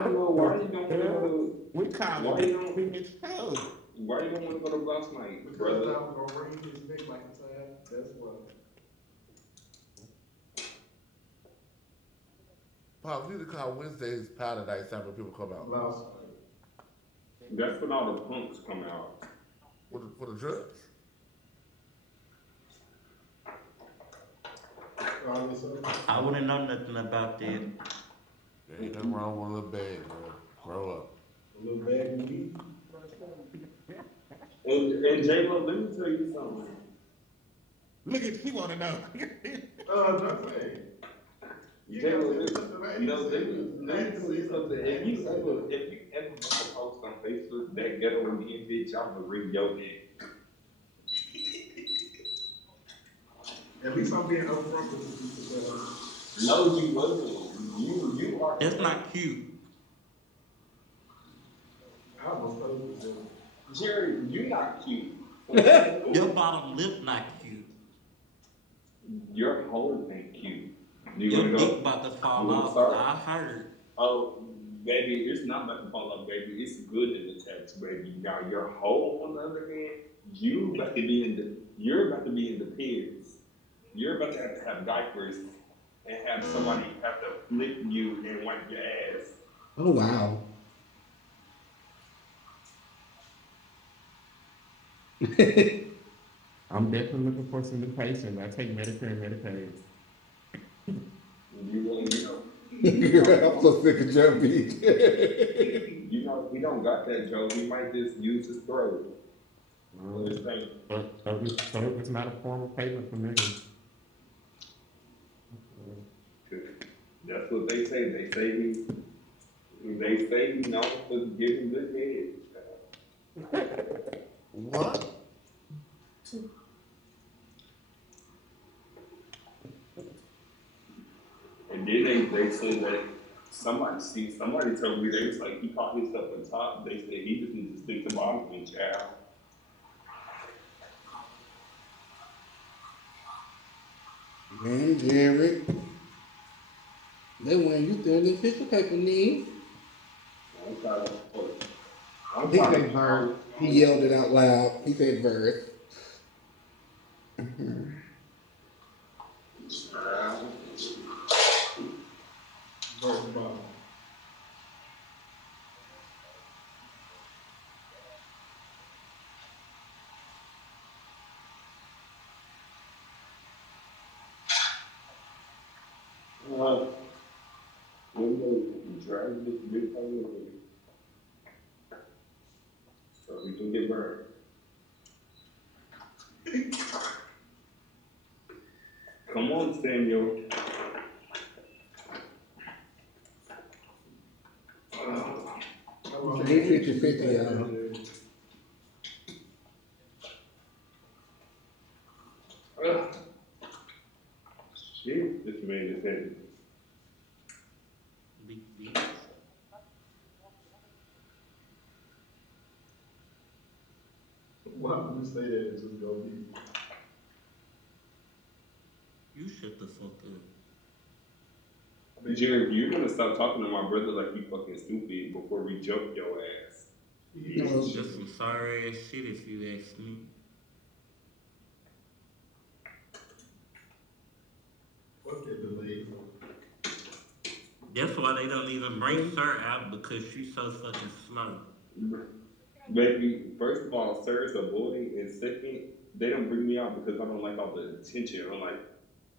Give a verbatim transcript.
Why you don't want we kind of don't be his cousin. Why you don't want to go to Blast Night, because brother? Because I was gonna ring his neck like a time. That's why. Pop, we need to call Wednesdays Powder Night. Time when people come out. Blast Night. That's when all the punks come out. For the, for the drugs. I wouldn't know nothing about that. There ain't nothing wrong with a little bag, bro. Grow up. A little bag of weed. And, and J-Lo, let me tell you something. Look at you want to know. Oh, nothing. J-Lo, you know, let me tell you something. If you ever, if you ever make a post on Facebook that ghetto and me bitch, I'm gonna ring your neck. At least I'm being upfront with you. No, you wasn't. You, you are. That's not cute. I almost told you. Jerry, you're not cute. Your bottom lip not cute. Your whole ain't cute. You Your dick about to fall off. I heard. Oh, baby, it's not about to fall off, baby. It's good in the text, baby. Now your whole, on the other hand, you about to be in the. You're about to be in the pigs. You're about to have to have diapers and have somebody have to flick you and wipe your ass. Oh, wow. I'm definitely looking for some medication. I take Medicare and Medicaid. You know, you know. I'm so sick of Jumpy. You know, he don't got that, Joe. He might just use his throat. Um, so, so, so it's not a form of payment for me. That's what they say. They say he, they say he knows for giving good head. What? And then they, they said that somebody see somebody told me they was like he caught himself on top. They said he just needs to stick to bottom and child. Man, Jerry. They want you through the tissue paper knees. I'm trying to I'm he said verse. He yelled it out loud. He said verse. Verse bottom. Uh, when they drag this big thing over so we can get burned. Come on, Samuel. Uh, He's fifty fifty, y'all. Uh, shit, this man is heavy. Why would you say that and just go deep? You shut the fuck up. I mean, Jared, you're gonna stop talking to my brother like you fucking stupid before we jump your ass. You know, it's just some sorry ass shit if you ask me. Fuck it, the lady. That's why they don't even bring her out because she's so fucking slow. Baby, first of all, Sir's a boy, and second, they don't bring me out because I don't like all the attention. I'm like,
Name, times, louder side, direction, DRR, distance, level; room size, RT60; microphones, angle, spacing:
voice 1, 0.0-1.5 2.2-2.7 3.5-3.6 4.0-5.9 10.6-10.7 17.5-19.1 23.5-23.6 25.0-25.4 25.8-26.0 27.4-27.9 28.8-29.2 34.6-36.6 41.4-41.5 41.9-42.5 43.0-49.9 51.1-51.5 51.9-52.5 53.4-53.5 55.0-58.9 63.7-65.1 65.5-66.0 69.1-70.6 71.1-71.7 72.4-73.0 74.0-79.9 80.3-81.4 81.8-83.1 83.9-85.3 86.1-89.2 101.5-102.4 103.0-103.6 106.0-109.0 110.1-110.7 113.4-113.5 116.5-116.6 117.2-118.8 119.8-122.3 122.7-122.8 131.7-133.0 133.5-139.1 140.1-140.5 141.1-141.2 142.8-142.9 143.2-143.4 144.5-144.8 150.5-151.5 152.2-154.1 159.6-162.0 162.8-163.2 169.4-169.5 174.4-174.9 176.4-177.0 178.1-180.4 183.3-184.2 186.7-187.1 189.0-190.9 191.3-191.4 192.1-192.2 192.6-192.7 194.9-195.7 196.5-196.9 202.8-203.1 205.0-205.3 205.6-206.3 208.9-209.0 222.2-224.2 224.7-226.6 227.5-228.0 236.8-237.0 237.4-237.5 241.9-242.2 242.9-245.8 246.1-248.8, left 1 dB, 35° left, -2 dB, 2.8 m, -31 dB
voice 2, 0.9-1.3 1.7-2.5 2.8-3.6 10.0-10.1 17.4-17.6 19.9-20.0 26.2-26.3 32.9-34.0 34.3-34.4 38.1-39.6 96.7-99.7 100.9-101.0 109.9-110.3 110.9-113.5 115.8-116.0 123.4-124.0 126.3-126.4 129.6-129.7, right 1 dB, 15° right, 6 dB, 1.0 m, -34 dB
voice 3, 5.4-8.4 15.6-16.3 25.2-25.8 31.5-32.6 39.9-40.8 41.9-45.6 51.1-51.6 53.8-55.8 62.2-63.2 66.0-66.2 66.7-66.8 86.4-86.8 102.0-102.1 102.7-103.2 104.3-104.6 105.6-106.2 163.0-163.6 186.4-186.6 196.0-198.0 214.7-216.4 222.2-222.4 227.3-228.1 235.2-236.2, left 1 dB, 70° left, -1 dB, 5.0 m, -34 dB
voice 4, 13.0-15.7 19.6-20.9 28.7-31.1 44.7-44.9 61.8-62.0 124.5-125.0 125.7-125.8 165.9-166.4 167.1-167.2 167.9-168.2 209.7-209.8 242.8-242.9, equal, 5° left, 6 dB, 0.6 m, -39 dB
voice 5, 26.1-27.6 58.6-59.4 66.1-67.6 71.3-72.0 72.2-73.6 208.4-208.9 219.3-220.4 227.9-230.2 237.9-241.6, right 3 dB, 70° right, 5 dB, 1.6 m, -31 dB
voice 6, 89.8-90.4 95.2-95.7 103.0-105.6 144.6-145.5 147.4-149.4 152.5-153.2 153.6-155.5 155.9-156.2 157.4-158.0 196.4-197.6 227.6-227.9 239.1-239.3, left 4 dB, 55° left, 6 dB, 0.6 m, -22 dB
15.0 x 13.0 x 3.4 m, 0.74 s
head